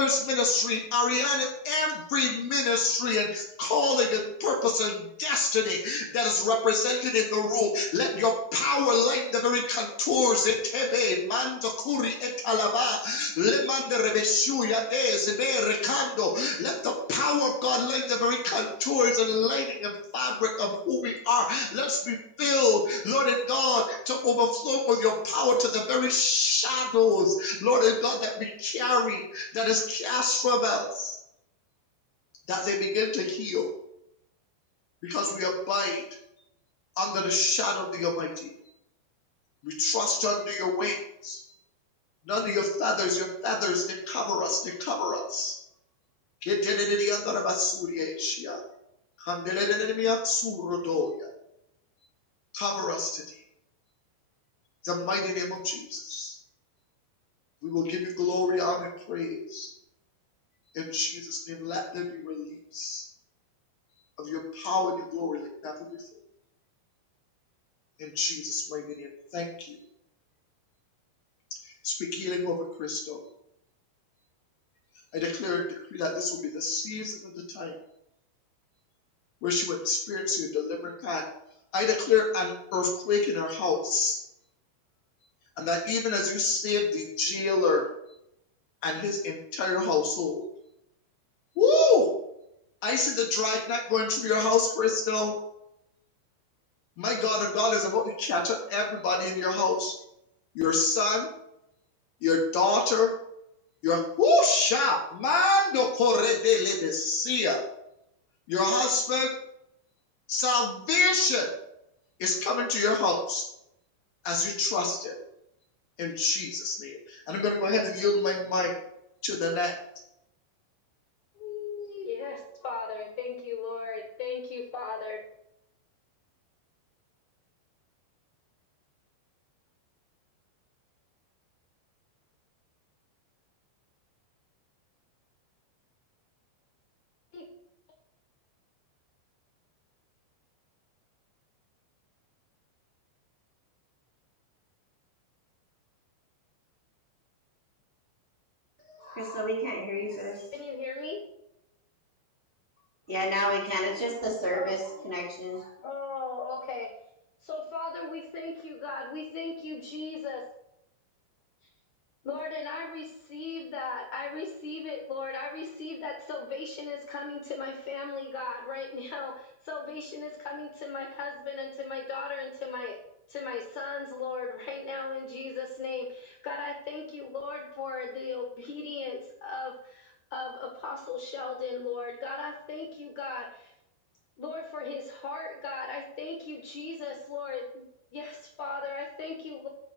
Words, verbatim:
ministry, Ariana, every ministry and calling and purpose and destiny that is represented in the room. Let your power light the very contours. Etebe, mandokuri, etalaba, lemande rebeshuya, ezebe, rekando. Let the power of God light the very contours and lighting and fabric of who we are. Let's be filled, Lord and God, to overflow with your power to the very shadows, Lord and God, that we carry, that is cast from us, that they begin to heal, because we abide under the shadow of the Almighty. We trust under your wings, and under your feathers. Your feathers, they cover us, they cover us. Cover us today. In the mighty name of Jesus. We will give you glory, honor, and praise. In Jesus' name, let there be release of your power and your glory like never before. In Jesus' mighty name, thank you. Speak healing over Crystal. I declare and decree that this will be the season of the time where she will experience your deliberate hand. I declare an earthquake in her house. And that even as you saved the jailer and his entire household, woo! I see the dragnet going through your house, Crystal. My God, and God is about to catch up everybody in your house. Your son, your daughter, your whoosha, mando corre de lebesia. Your husband, salvation is coming to your house as you trust it. In Jesus' name. And I'm going to go ahead and yield my mic to the net. Yes, Father. Thank you, Lord. Thank you, Father. Crystal, we can't hear you, sis. Can you hear me? Yeah, now we can. It's just the service connection. Oh, okay. So, Father, we thank you, God. We thank you, Jesus. Lord, and I receive that. I receive it, Lord. I receive that salvation is coming to my family, God, right now. Salvation is coming to my husband and to my daughter and to my to my sons, Lord, right now in Jesus' name. God, I thank you, Lord, for the obedience of, of Apostle Sheldon, Lord. God, I thank you, God, Lord, for his heart, God. I thank you, Jesus, Lord. Yes, Father, I thank you, Lord.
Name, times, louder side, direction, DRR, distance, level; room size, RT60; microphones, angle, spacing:
voice 1, 0.0-31.2 32.5-33.7 35.0-36.0 37.0-38.5 39.6-41.4 42.3-45.6 46.4-48.6 49.2-51.3 52.5-53.2 54.8-56.4 57.6-59.7 60.7-63.1 64.2-65.7 68.0-69.8 71.6-73.2 75.1-77.7 79.4-81.2 81.7-84.2 85.6-87.9 88.8-90.4 91.6-92.1 92.8-95.4 97.0-99.9 100.6-101.3 102.2-103.1 103.8-107.6 108.5-109.3 110.3-111.5 112.2-113.5 114.2-115.2 116.0-118.7 119.2-119.8, left 4 dB, 65° left, 1 dB, 2.6 m, -26 dB
voice 2, 121.4-125.2 137.3-137.4 150.5-151.2 154.5-154.7 155.8-156.9 157.4-160.4 162.2-173.0 173.3-183.7 184.4-187.8 188.1-189.7, left 4 dB, 90° left, 2 dB, 1.6 m, -37 dB
voice 3, 149.0-150.4 153.1-154.8 155.0-155.7, equal, 20° right, -4 dB, 1.8 m, -30 dB
14.5 x 5.0 x 6.4 m, 0.79 s
omnidirectional pair, 5.5 m